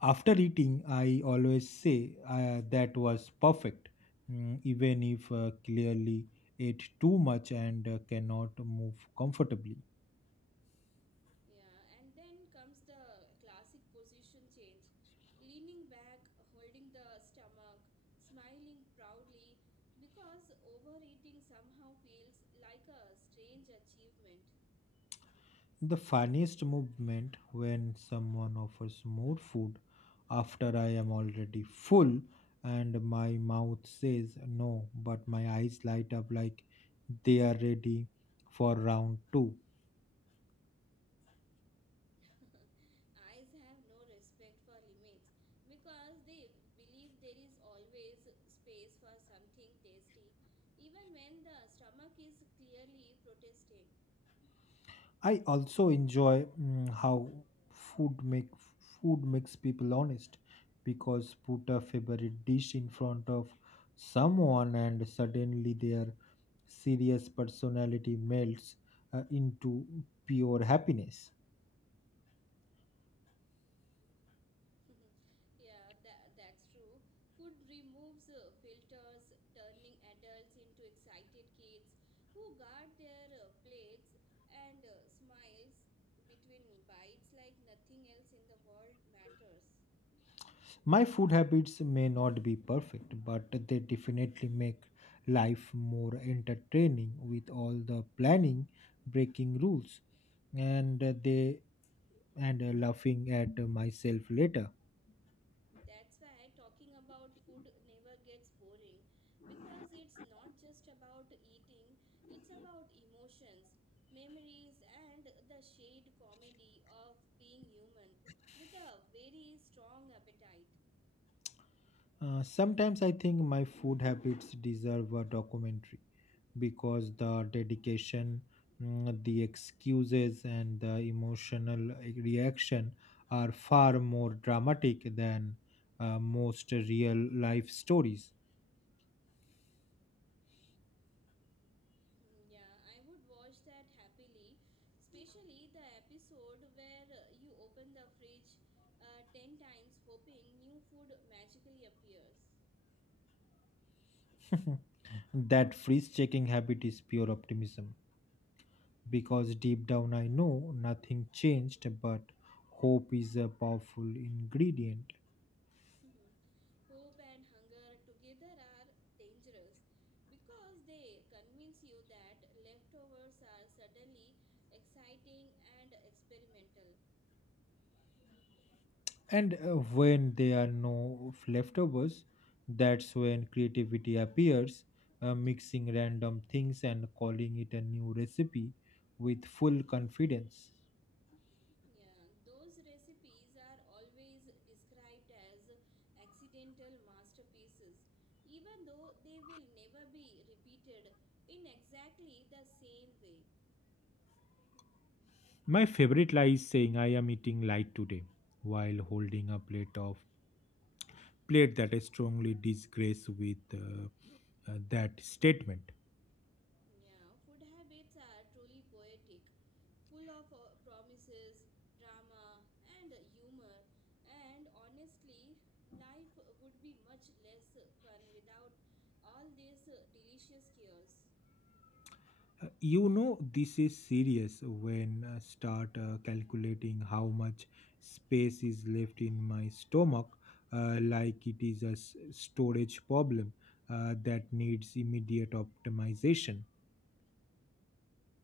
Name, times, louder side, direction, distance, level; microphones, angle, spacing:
voice 1, 0.0-3.8 4.3-6.3 6.6-9.8 25.8-29.8 30.3-32.3 32.6-36.5 37.1-38.1 38.5-39.6 54.9-57.4 57.7-58.5 58.9-60.6 60.9-66.1 66.8-68.7 69.1-71.3 90.6-94.8 95.0-98.7 99.1-100.0 100.5-101.6 102.4-104.7 109.4-109.7 122.2-125.9 126.5-128.4 128.8-132.9 133.3-135.6 136.0-138.3 154.5-157.9 159.1-165.1 179.3-182.2 182.7-184.8 185.2-188.7 189.2-190.7 205.7-208.3 208.6-210.2 211.1-214.1 214.7-215.8 232.6-237.6 238.1-240.3 240.7-243.5 243.9-246.6, left 3 dB, 30° left, 0.5 m, -33 dB
voice 2, 4.3-4.7 11.5-14.9 15.4-17.9 18.2-19.7 19.9-24.5 42.2-53.9 74.8-84.2 84.5-85.8 86.2-89.8 105.7-113.8 114.1-118.3 118.5-121.0 142.2-152.5 162.7-162.8 166.0-177.0 191.9-198.1 198.4-203.5 216.9-219.8 220.1-231.3, right 2 dB, 30° right, 6.8 m, -61 dB
head